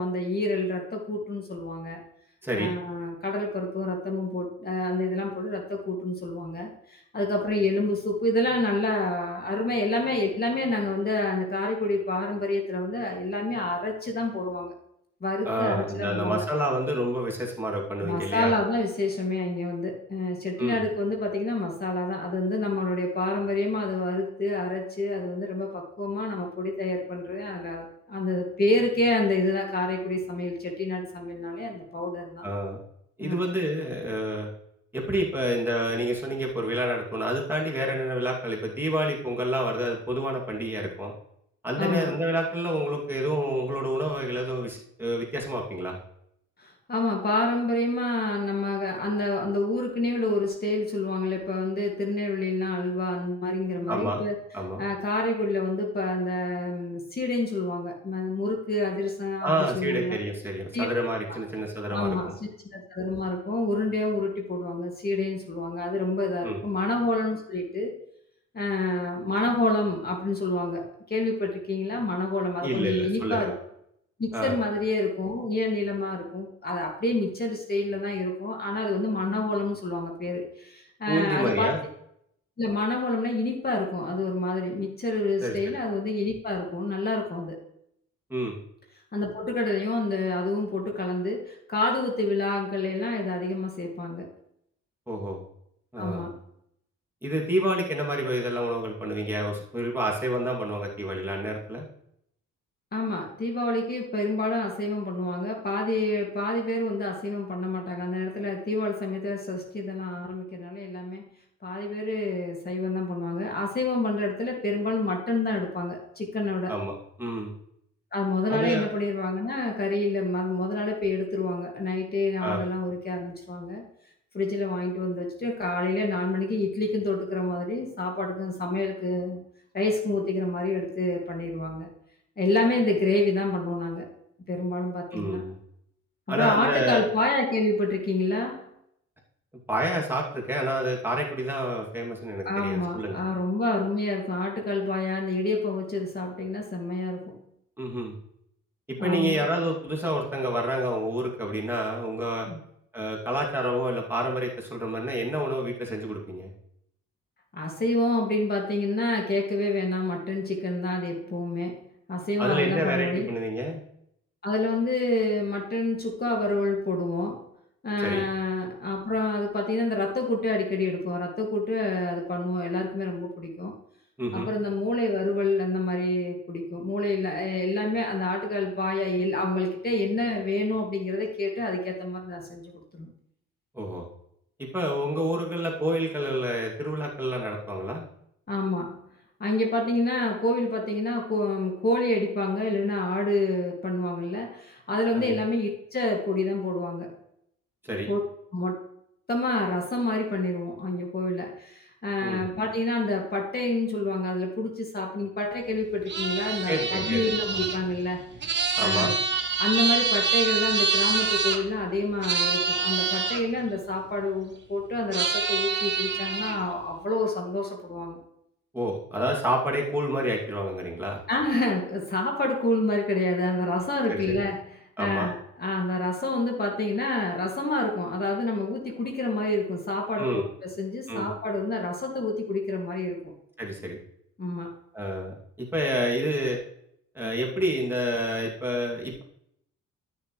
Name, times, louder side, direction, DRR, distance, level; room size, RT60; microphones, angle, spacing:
voice 1, 0.0-2.0 2.5-14.7 15.2-16.4 18.0-32.5 33.2-33.5 41.8-42.1 46.6-54.4 54.8-60.2 60.7-60.9 61.3-61.4 61.9-68.0 68.5-73.5 74.2-81.8 82.6-87.6 89.1-94.3 96.0-96.4 102.9-111.4 111.6-116.7 118.1-123.8 124.3-129.4 129.7-131.9 132.4-134.1 134.5-135.4 136.3-138.7 142.5-147.5 149.0-149.6 152.5-152.6 157.5-163.3 164.4-167.5 167.8-173.7 174.3-183.1 188.5-197.1 198.1-198.2 198.5-198.9 199.3-208.3 208.8-209.2 209.6-218.2 221.3-233.3 234.4-234.7, left 2 dB, 30° left, 1 dB, 2.2 m, -28 dB
voice 2, 2.4-2.7 15.4-18.5 20.6-20.8 32.4-32.8 33.2-34.5 34.9-41.1 41.6-46.0 53.9-54.2 54.5-54.8 59.4-62.3 66.4-66.6 72.6-73.5 74.3-74.5 81.1-81.8 85.4-85.8 88.3-88.6 95.1-95.4 95.9-96.3 97.2-101.9 116.7-117.5 118.5-118.9 122.4-122.7 135.1-135.6 136.3-137.1 139.7-143.2 147.8-148.2 148.9-152.5 152.9-156.5 162.4-163.8 168.0-168.3 174.2-174.5 183.7-184.1 184.6-188.1 195.1-195.4 197.8-198.1 202.2-202.5 206.7-207.6 208.8-209.1 218.7-221.2 224.1-224.4 225.0-225.3 230.2-230.4 231.1-231.3 233.6-234.0 234.9-236.6 237.1-239.2, equal, 5° right, -2 dB, 2.5 m, -29 dB
sound 1, 206.1-211.6 212.2-213.4 215.1-216.6, right 5 dB, 35° right, 1.4 m, -26 dB
12.5 x 6.8 x 3.2 m, 0.72 s
cardioid pair, 90°, 30 cm